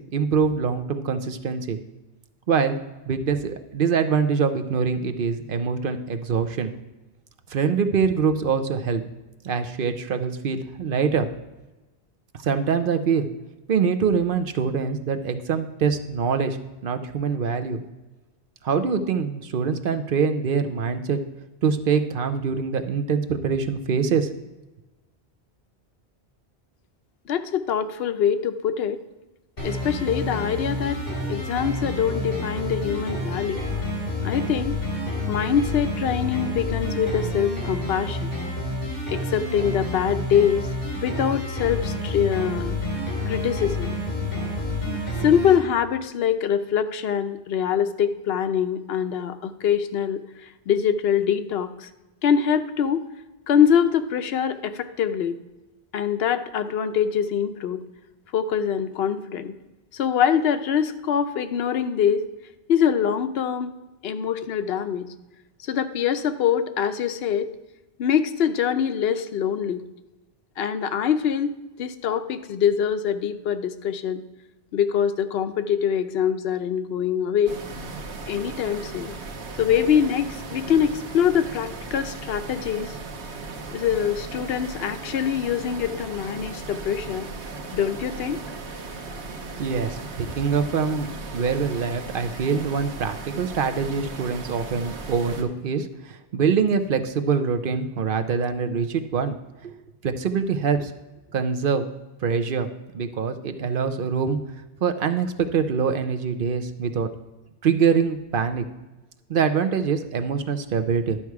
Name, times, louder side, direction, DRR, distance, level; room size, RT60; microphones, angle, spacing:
voice 1, 0.1-1.8 2.5-2.8 3.1-6.7 7.5-9.0 9.4-11.3 12.4-13.3 13.7-16.6 16.8-17.8 18.6-21.2 21.6-24.3 89.6-99.4 99.6-99.7 100.0-100.9 101.3-101.9 102.2-102.7 102.9-104.4 104.8-107.1 107.6-108.6 109.3-111.2, right 6 dB, 55° right, 8 dB, 0.8 m, -24 dB
voice 2, 27.3-29.0 29.6-31.0 31.3-33.6 34.2-34.8 35.3-38.3 39.1-40.7 41.0-42.8 43.3-44.0 45.2-51.9 52.2-53.0 53.5-55.4 55.9-57.8 58.3-59.5 59.9-62.2 62.7-63.8 64.0-65.1 65.6-67.5 68.0-69.8 70.6-71.5 71.8-74.2 74.7-77.5 78.3-79.1 79.6-82.9 83.7-87.3 87.7-88.4, left 8 dB, 70° left, 10 dB, 0.9 m, -24 dB
sound 1, 29.6-45.6, left 1 dB, 55° left, 3.3 m, -29 dB
sound 2, 77.5-95.4, right 3 dB, 80° right, 1.3 m, -37 dB
11.0 x 5.8 x 4.7 m, 1.1 s
omnidirectional pair, 1.1 m